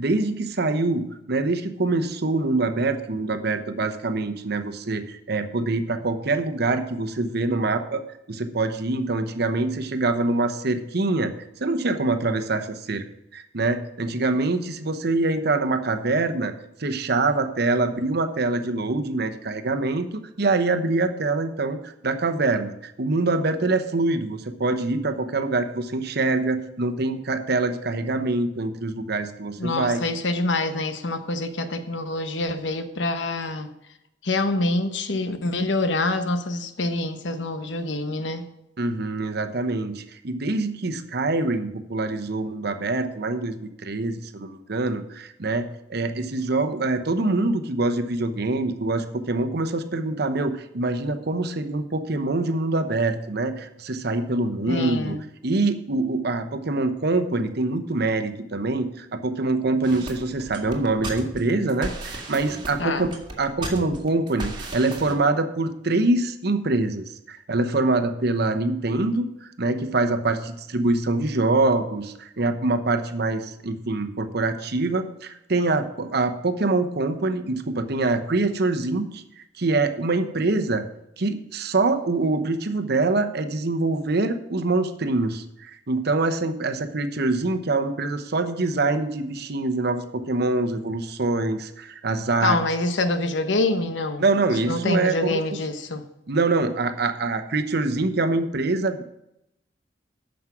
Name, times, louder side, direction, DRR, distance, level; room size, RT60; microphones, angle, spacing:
voice 1, 0.0-8.0 8.3-11.3 11.6-13.0 13.3-16.5 16.8-30.0 38.8-55.1 55.4-79.2 79.6-80.9 81.2-92.6 94.2-95.4 96.3-99.0, right 2 dB, 65° right, 9 dB, 0.9 m, -24 dB
voice 2, 29.6-33.7 34.2-38.5 54.7-55.2 62.8-63.1 92.4-94.2 94.7-96.0, left 2 dB, 80° left, 9 dB, 1.0 m, -26 dB
sound 1, 59.8-65.1, right 1 dB, 25° right, 1.9 m, -35 dB
9.7 x 6.4 x 5.9 m, 0.83 s
head